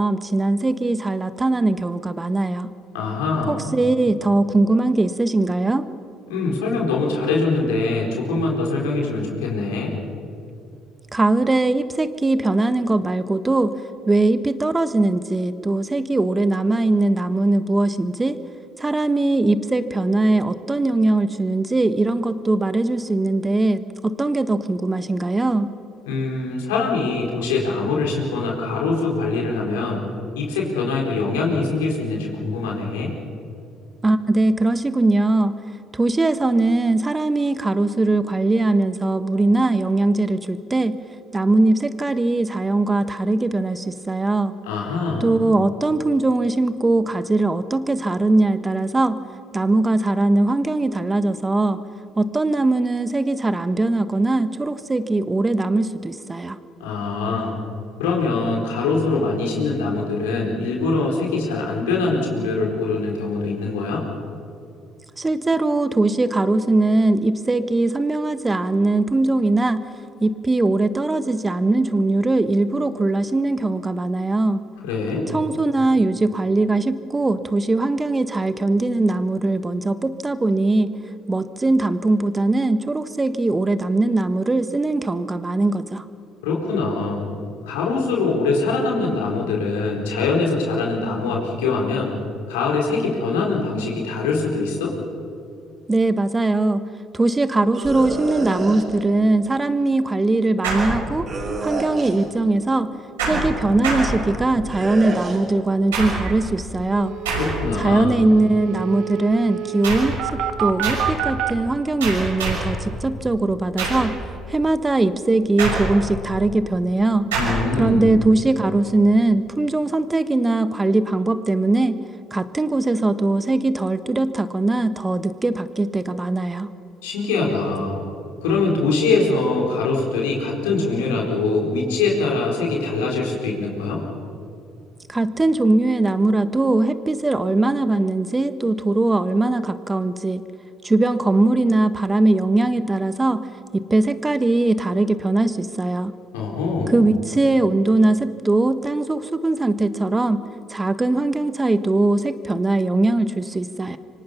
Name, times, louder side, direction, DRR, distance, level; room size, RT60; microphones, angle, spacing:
voice 1, 0.0-2.7 3.5-5.9 11.1-13.7 14.1-18.4 18.8-25.7 34.0-35.6 35.9-41.0 41.3-44.5 45.2-49.2 49.5-51.8 52.2-56.6 65.2-69.9 70.2-74.6 75.3-80.9 81.3-86.0 95.9-96.8 97.1-101.3 101.6-102.9 103.2-107.1 107.8-114.1 114.5-117.3 117.8-122.0 122.3-126.7 135.1-140.4 140.8-143.5 143.7-146.1 146.9-150.4 150.7-154.0, right 2 dB, 20° right, 12 dB, 1.3 m, -20 dB
voice 2, 2.9-3.6 6.3-10.0 26.1-30.0 30.3-33.2 44.6-45.4 56.8-57.6 58.0-64.1 74.8-75.3 86.4-87.3 87.6-92.2 92.5-95.0 107.3-108.2 117.4-118.0 127.0-128.0 128.4-134.0 146.3-147.0, left 3 dB, 75° left, -1 dB, 4.3 m, -23 dB
sound 1, 97.7-98.8 101.3-102.3 104.7-105.4, right 2 dB, 45° right, 5.9 m, -28 dB
sound 2, 100.6-101.5 103.2-104.7 105.9-106.5 107.3-107.9 109.8-110.3 110.8-111.2 112.0-112.8 113.8-114.2 115.6-116.2 117.3-117.7, right 3 dB, 80° right, 6.0 m, -25 dB
sound 3, 106.2-106.3 106.6-106.7 106.9-111.5, right 11 dB, 65° right, 1.7 m, -28 dB
28.0 x 25.0 x 5.8 m, 2.6 s
hypercardioid pair, 50°, 0 cm